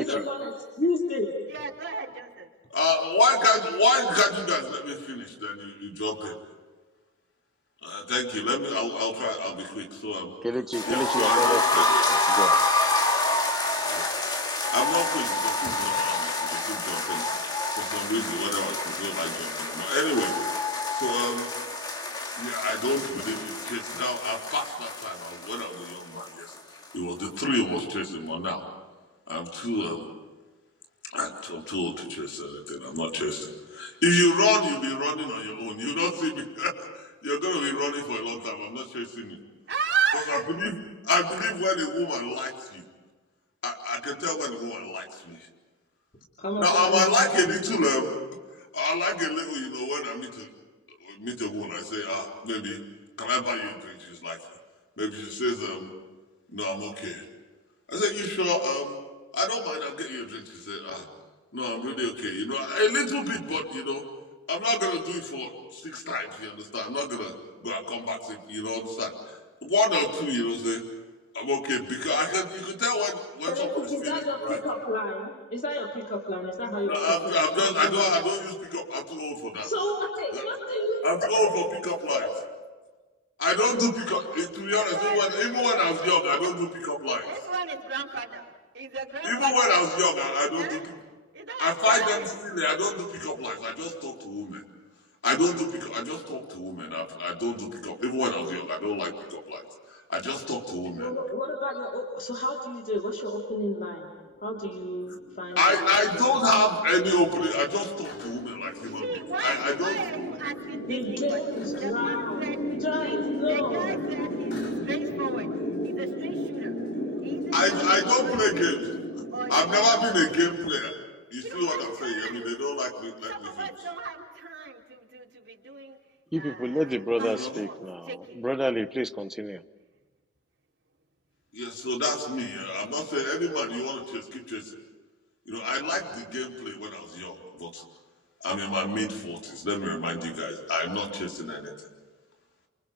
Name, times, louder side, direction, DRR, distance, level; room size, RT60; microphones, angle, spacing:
voice 1, 0.0-1.3 46.4-47.3 73.4-78.1 79.6-81.5 82.1-82.3 101.0-104.1 104.4-106.4 110.8-114.3, left 1 dB, 45° left, 0 dB, 2.9 m, -31 dB
voice 2, 1.5-2.5 39.7-40.4 84.7-85.2 85.5-86.1 86.4-86.5 87.3-89.7 90.5-90.8 91.3-92.4 108.8-111.4 111.8-112.6 113.0-113.1 113.4-114.5 114.8-115.5 115.8-116.7 117.2-118.7 119.3-120.6 121.4-122.5 123.3-126.0 126.4-127.8 128.1-128.4, right 5 dB, 75° right, -3 dB, 3.8 m, -34 dB
voice 3, 2.7-6.3 7.8-10.3 10.8-12.0 13.7-14.1 14.7-17.3 17.8-20.3 20.9-21.5 22.4-26.5 26.9-28.6 29.3-30.1 31.1-39.4 40.1-40.8 41.0-42.8 43.6-45.4 46.6-48.1 48.7-50.5 51.0-52.8 53.2-54.4 55.0-55.9 56.5-57.2 57.9-59.0 59.3-61.1 61.5-64.0 64.5-67.3 67.6-70.8 71.3-73.7 74.0-74.6 76.8-79.7 80.3-80.4 81.0-82.2 83.4-87.3 89.2-90.8 91.6-94.6 95.2-99.6 99.9-101.1 105.6-109.1 109.4-110.0 117.5-118.9 119.5-120.9 121.3-123.7 127.2-127.5 131.5-134.7 135.5-137.8 138.4-141.7, left 2 dB, 85° left, 1 dB, 4.3 m, -28 dB
voice 4, 10.4-12.6 126.3-129.6, equal, ahead, 10 dB, 0.8 m, -30 dB
sound 1, 10.7-26.6 26.8-26.9 27.2-27.3, left 2 dB, 20° left, 2.4 m, -27 dB
sound 2, 104.4-120.8, left 1 dB, 60° left, 5.3 m, -34 dB
29.5 x 27.5 x 5.2 m, 1.3 s
head